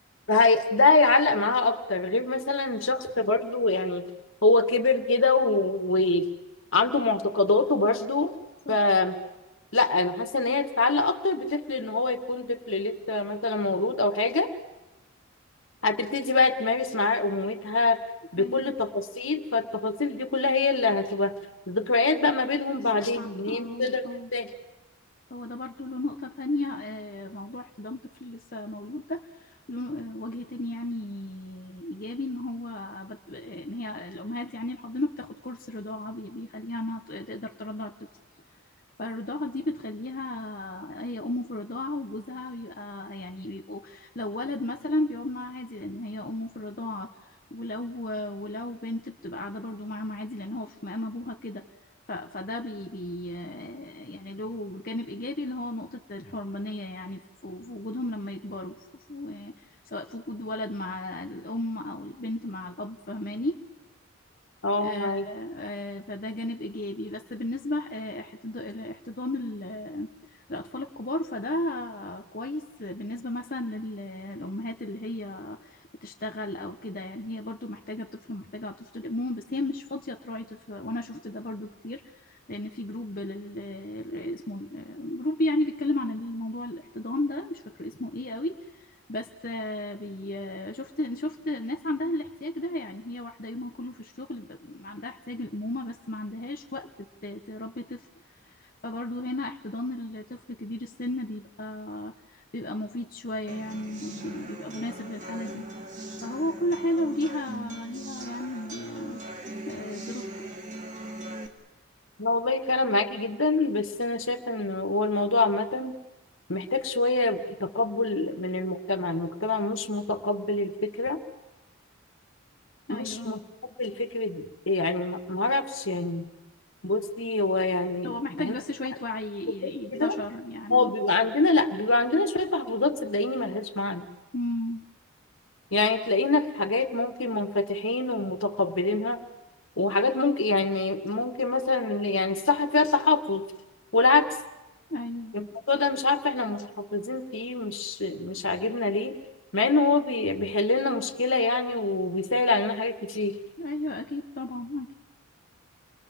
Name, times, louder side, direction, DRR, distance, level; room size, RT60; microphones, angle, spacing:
voice 1, 0.3-4.1 4.4-6.3 6.7-8.3 8.7-9.2 9.7-14.5 15.8-18.0 18.3-21.4 21.7-24.0 24.3-24.5 64.6-65.3 112.2-116.0 116.5-121.2 122.9-123.4 123.8-126.3 126.8-128.5 129.6-130.2 130.7-134.1 135.7-139.2 139.8-143.4 143.9-144.3 145.3-149.1 149.5-153.4, left 3 dB, 75° left, 6 dB, 2.3 m, -25 dB
voice 2, 18.4-18.7 23.1-24.3 25.3-37.9 39.0-47.1 47.5-51.6 52.1-63.6 64.8-70.1 70.5-98.1 98.4-105.7 106.2-109.2 109.7-110.4 122.9-123.4 128.0-130.9 134.3-134.8 144.9-145.4 153.6-154.9, left 1 dB, 45° left, 3 dB, 1.2 m, -34 dB
sound 1, 103.5-111.5, right 1 dB, 40° right, 2.5 m, -40 dB
29.5 x 23.0 x 7.5 m, 1.0 s
head